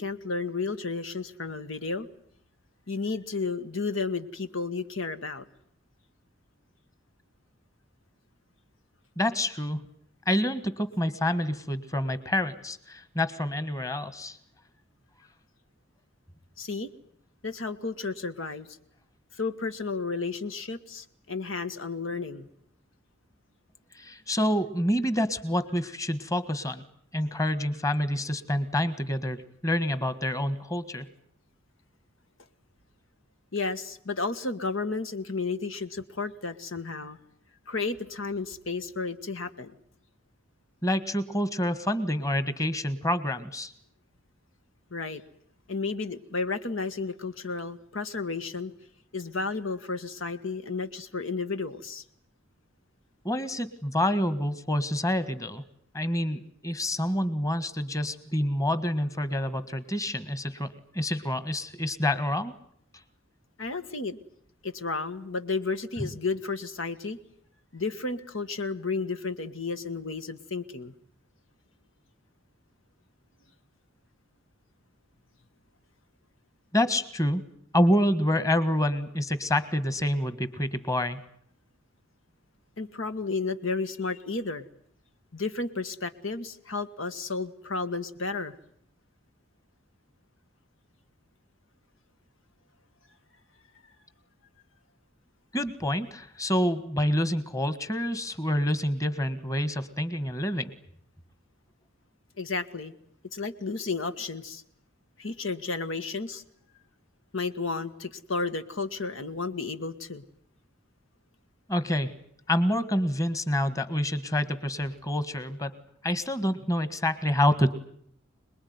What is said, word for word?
can't learn real traditions from a video. You need to do them with people you care about. That's true. I learned to cook my family food from my parents, not from anywhere else. See? That's how culture survives through personal relationships and hands on learning. So maybe that's what we should focus on, encouraging families to spend time together learning about their own culture. Yes, but also governments and communities should support that somehow. Create the time and space for it to happen. Like through cultural funding or education programs. Right. And maybe th- by recognizing the cultural preservation is valuable for society and not just for individuals. Why is it valuable for society though? I mean, if someone wants to just be modern and forget about tradition, is it wrong? Is it wrong? Is is that wrong? I don't think it, it's wrong, but diversity is good for society. Different culture bring different ideas and ways of thinking. That's true. A world where everyone is exactly the same would be pretty boring. And probably not very smart either. Different perspectives help us solve problems better. Good point. So by losing cultures, we're losing different ways of thinking and living. Exactly. It's like losing options. Future generations might want to explore their culture and won't be able to. Okay, I'm more convinced now that we should try to preserve culture, but I still don't know exactly how to.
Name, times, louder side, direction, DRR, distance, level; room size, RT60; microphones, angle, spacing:
voice 1, 0.0-2.1 2.9-5.4 16.6-16.9 17.4-18.7 19.3-22.5 33.5-37.2 37.7-39.8 44.9-45.2 45.7-48.7 49.1-52.0 63.6-64.2 64.6-67.2 67.7-70.9 82.8-84.6 85.3-88.6 102.4-102.9 103.3-104.6 105.2-106.4 107.3-110.2, left 4 dB, 80° left, 10 dB, 1.7 m, -32 dB
voice 2, 9.2-9.9 10.2-14.4 23.9-26.8 27.1-31.0 40.8-43.7 53.2-55.6 55.9-62.5 66.0-66.1 76.7-77.4 77.7-81.2 95.5-100.7 111.7-112.1 112.5-115.7 116.0-117.7, left 1 dB, 15° left, 13 dB, 1.6 m, -27 dB
27.0 x 21.0 x 9.6 m, 0.68 s
head